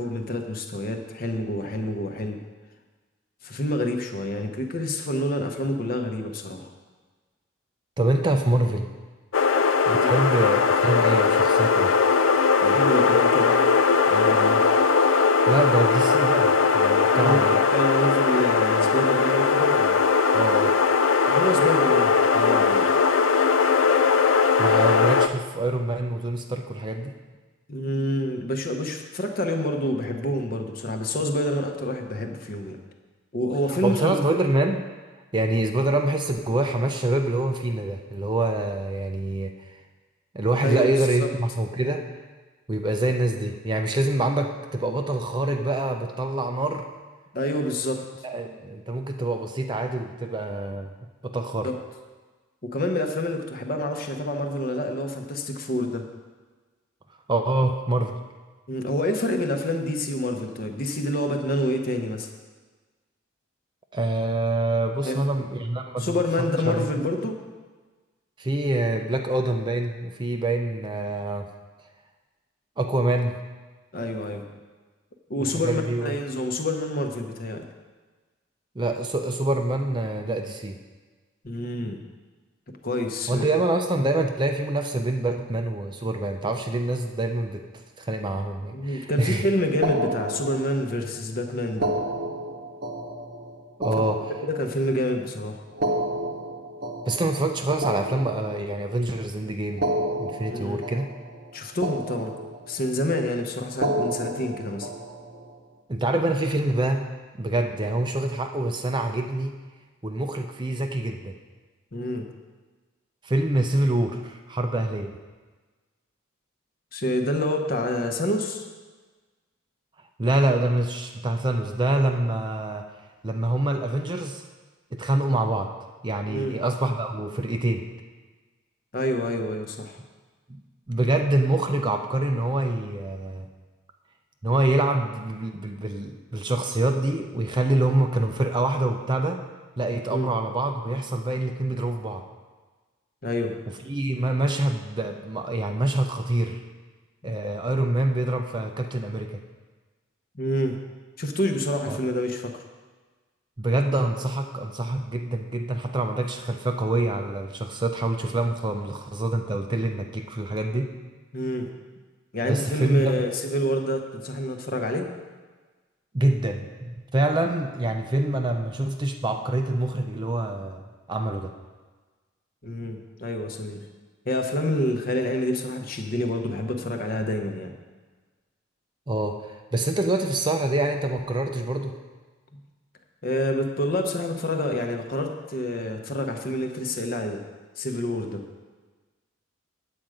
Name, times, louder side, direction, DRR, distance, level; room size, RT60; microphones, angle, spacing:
voice 1, 0.0-2.4 3.4-6.7 9.9-10.2 12.6-13.7 14.0-14.7 17.1-20.0 21.3-22.9 27.7-32.8 33.3-34.2 40.6-41.3 47.3-48.3 51.6-51.8 52.6-56.1 58.7-62.3 65.0-65.3 66.0-67.4 73.9-74.4 75.3-77.7 81.4-82.0 82.8-83.5 88.7-91.9 94.4-95.6 100.5-100.8 101.5-102.3 102.7-104.9 111.9-112.2 116.9-118.6 126.3-126.6 128.9-130.0 140.1-140.3 143.2-143.6 150.3-150.8 151.2-152.6 161.3-161.7 162.3-165.1 172.6-173.9 174.3-177.7 183.2-187.4 187.8-188.4, left 1 dB, 45° left, 4 dB, 0.9 m, -27 dB
voice 2, 8.0-8.9 9.9-11.9 15.5-17.6 20.3-20.7 24.6-27.1 33.7-34.8 35.3-39.8 40.3-42.1 42.7-46.8 48.2-50.9 51.2-51.7 57.3-58.2 63.9-67.0 68.4-71.5 72.8-73.3 75.4-76.2 78.8-80.8 83.3-87.6 88.0-89.4 93.8-94.2 97.1-99.9 100.2-101.1 105.9-107.1 107.4-109.5 110.0-111.3 113.2-115.1 120.2-122.9 123.2-124.4 124.9-125.7 126.0-127.8 130.9-133.5 134.4-139.4 139.8-142.2 143.8-146.6 147.2-149.4 151.9-152.0 153.6-160.9 162.4-163.2 166.1-170.8 171.1-171.5 179.1-181.9, right 2 dB, 20° right, 5 dB, 0.5 m, -25 dB
sound 1, 9.3-25.3, left 5 dB, 75° left, 0.4 m, -19 dB
Anvil loop tuned lower, 89.8-91.1 91.7-95.0 95.7-99.0 99.7-101.5 101.8-102.9 103.7-105.5, right 1 dB, 50° right, 0.9 m, -30 dB
8.8 x 4.9 x 7.7 m, 1.3 s
head